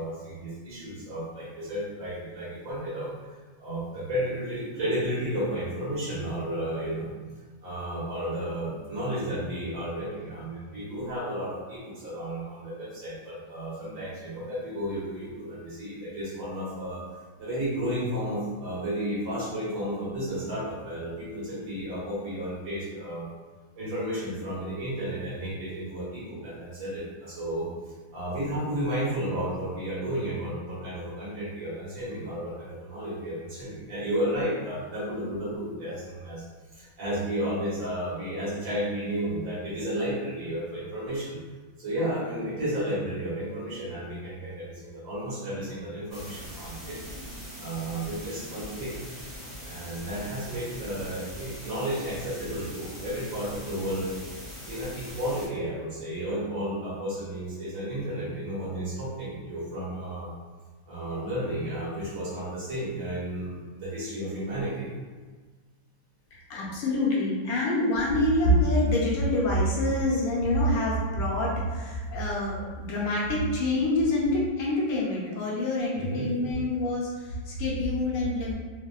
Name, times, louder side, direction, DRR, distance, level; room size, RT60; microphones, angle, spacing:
voice 1, 0.0-7.1 7.6-17.0 17.4-23.3 23.7-27.7 28.1-36.4 36.7-41.4 41.8-47.0 47.6-48.9 49.6-54.1 54.7-60.3 60.9-64.9 75.9-76.3, right 1 dB, 75° right, -9 dB, 2.1 m, -32 dB
sound 1, 46.1-55.5, equal, 15° right, 0.7 m, -42 dB
voice 2, 66.5-78.5, left 1 dB, 75° left, -4 dB, 1.3 m, -26 dB
4.2 x 2.1 x 2.3 m, 1.4 s
omnidirectional pair, 2.1 m